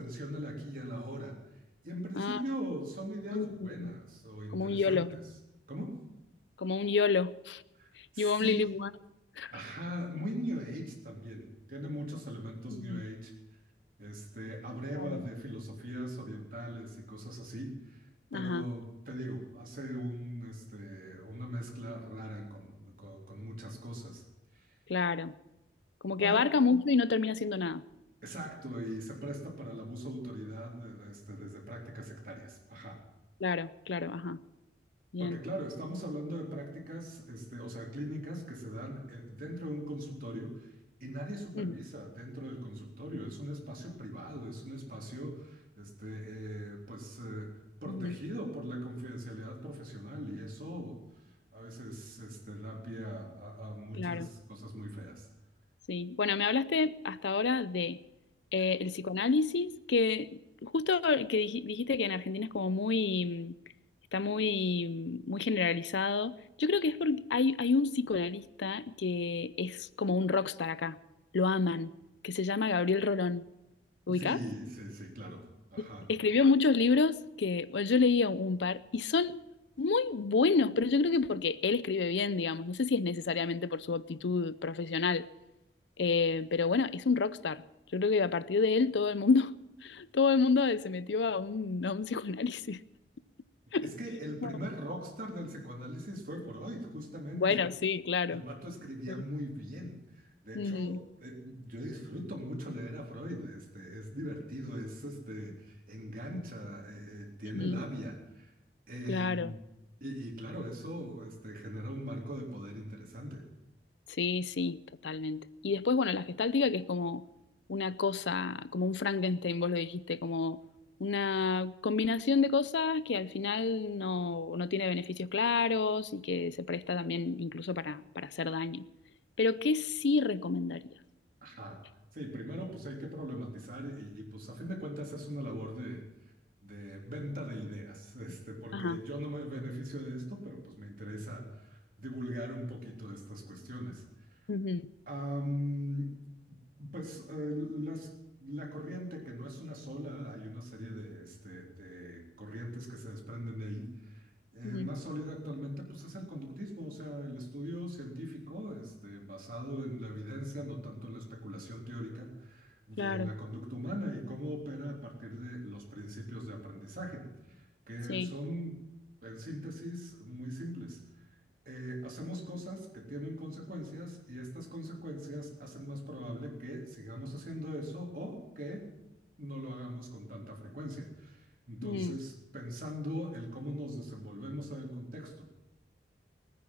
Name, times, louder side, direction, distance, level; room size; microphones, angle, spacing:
voice 1, 0.0-1.4 1.8-5.2 5.7-6.0 7.8-8.6 9.5-13.3 14.0-18.0 18.3-24.2 24.5-24.7 26.2-26.4 28.2-33.0 35.2-40.7 41.0-51.0 51.5-55.3 74.2-75.4 75.7-76.1 93.8-97.6 98.3-108.5 108.9-109.6 110.0-113.4 131.4-131.8 132.1-136.0 136.6-144.0 145.1-146.1 146.8-148.1 148.4-154.2 154.5-168.7 169.2-171.0 171.7-178.9 179.4-185.4, equal, 50° right, 3.5 m, -41 dB
voice 2, 3.3-3.9 4.5-5.1 6.6-7.6 8.0-8.9 9.4-9.5 12.7-13.0 15.0-15.2 18.3-18.7 24.9-25.3 26.0-27.8 33.4-34.4 35.1-35.4 41.5-41.7 47.9-48.2 54.0-54.3 55.9-58.0 58.5-63.5 64.1-71.0 71.3-71.9 72.2-73.5 74.1-74.4 75.8-79.4 79.8-85.3 86.0-87.6 87.9-92.8 93.7-93.9 94.4-94.5 97.3-98.4 100.5-101.0 107.5-107.8 109.1-109.5 114.1-117.2 117.7-120.6 121.0-128.9 129.4-130.8 138.7-139.0 144.5-144.9 154.6-154.9 163.0-163.3 168.1-168.3 181.8-182.2, left 4 dB, 85° left, 0.6 m, -30 dB
19.5 x 9.6 x 7.3 m
head